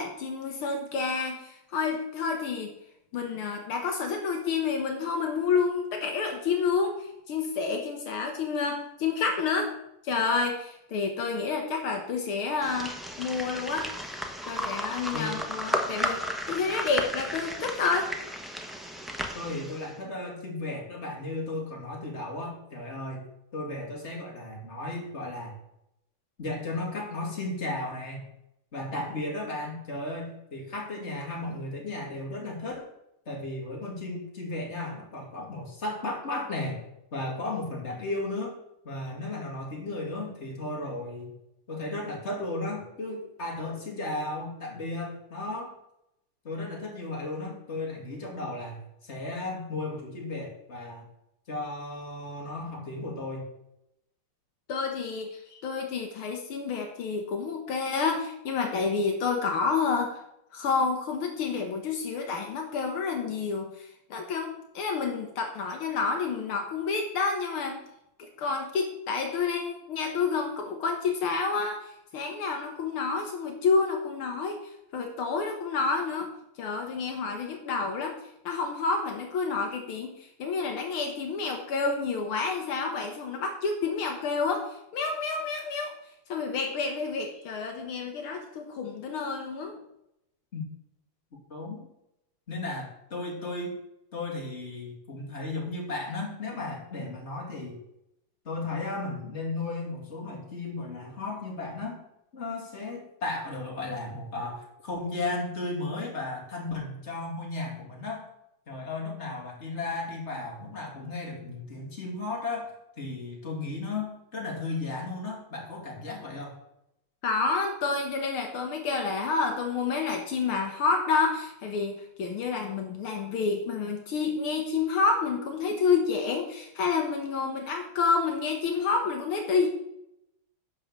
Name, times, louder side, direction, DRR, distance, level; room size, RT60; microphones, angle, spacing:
voice 1, 0.0-2.7 3.1-9.7 10.0-13.9 14.5-16.2 16.5-18.1 54.7-60.2 60.5-67.8 68.2-76.3 76.6-78.2 78.5-85.9 86.3-89.8 117.2-129.7, left 4 dB, 75° left, 3 dB, 2.0 m, -29 dB
sound 1, 12.6-19.9, equal, ahead, 0.3 m, -34 dB
voice 2, 19.3-23.2 23.5-25.5 26.4-28.2 28.7-32.9 33.3-36.8 37.1-38.5 38.8-41.3 41.7-45.7 46.4-51.0 51.5-53.5 90.5-90.6 91.5-91.8 92.5-93.8 94.1-97.8 98.4-102.0 102.3-108.3 108.7-116.6, left 2 dB, 30° left, -1 dB, 2.7 m, -35 dB
10.5 x 4.9 x 7.3 m, 0.82 s
omnidirectional pair, 2.4 m